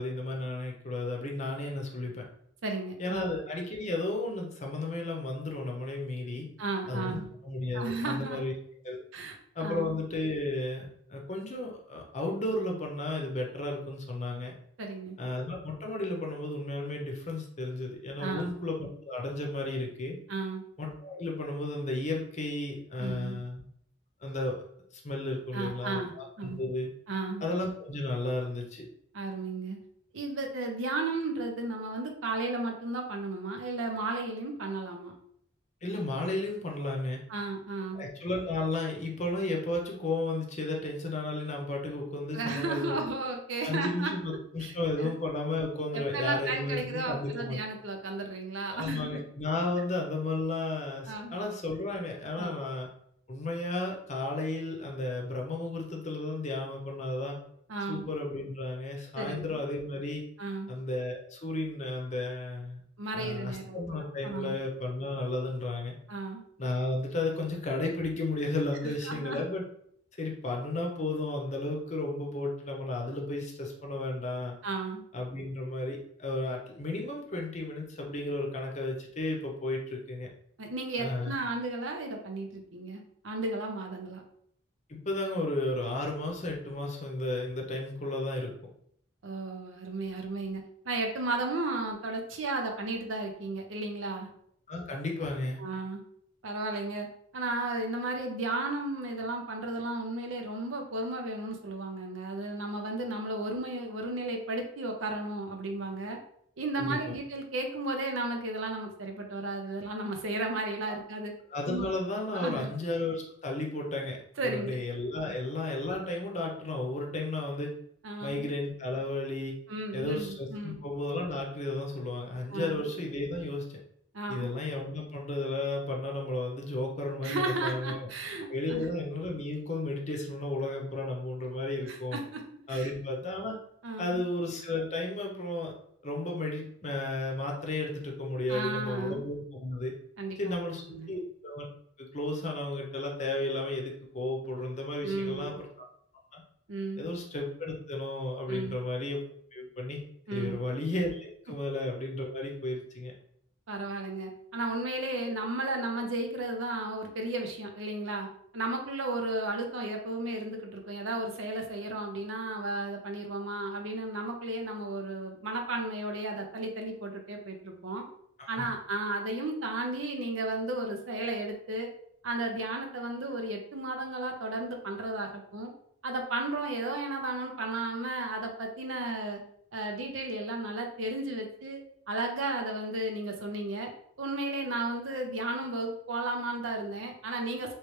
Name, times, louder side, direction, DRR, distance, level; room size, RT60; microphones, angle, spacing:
voice 1, 0.0-2.2 3.0-6.5 6.9-8.5 8.8-9.0 9.5-14.5 15.2-20.2 20.8-23.6 24.2-24.6 24.9-26.9 27.4-28.9 35.8-37.2 37.9-43.0 43.6-47.6 48.7-52.9 53.3-57.4 57.9-60.3 60.7-62.8 63.1-65.9 66.6-69.6 70.2-74.5 75.1-80.3 81.0-81.3 84.9-88.5 94.7-95.6 106.8-107.1 111.5-114.2 114.4-117.7 118.2-119.5 119.9-123.7 124.3-128.1 128.5-132.2 132.7-133.6 134.0-135.7 136.0-139.9 140.4-141.7 142.0-145.7 146.3-146.4 147.0-149.2 149.5-150.0 150.3-153.1 168.4-168.7, left 2 dB, 35° left, 1 dB, 0.7 m, -33 dB
voice 2, 2.6-3.3 6.6-7.3 7.7-8.4 9.1-10.0 14.8-15.2 18.2-18.6 20.3-20.6 23.0-23.4 25.5-26.1 26.4-26.7 27.1-27.5 29.1-29.8 30.1-35.1 37.3-38.0 42.3-44.7 45.0-45.1 45.9-49.2 51.1-51.3 52.3-52.6 57.7-58.1 59.1-59.6 60.4-60.7 63.0-63.8 64.2-64.6 66.1-66.4 68.8-69.4 74.6-75.0 80.6-84.2 89.2-94.3 95.6-96.0 96.4-97.1 97.3-106.2 106.6-111.3 111.7-111.9 112.3-112.8 114.4-114.8 118.0-118.5 119.7-120.8 122.5-122.9 124.1-124.5 127.2-128.9 131.9-132.4 132.7-132.9 133.8-134.2 138.5-139.2 140.2-140.5 140.9-141.1 145.0-145.6 146.7-147.1 148.5-148.8 150.3-150.6 153.7-158.3 158.5-168.0 168.5-171.9 172.2-175.7 176.0-179.4 179.7-181.8 182.1-183.9 184.2-187.7, right 2 dB, 85° right, 3 dB, 0.7 m, -34 dB
3.2 x 3.1 x 3.1 m, 0.67 s
head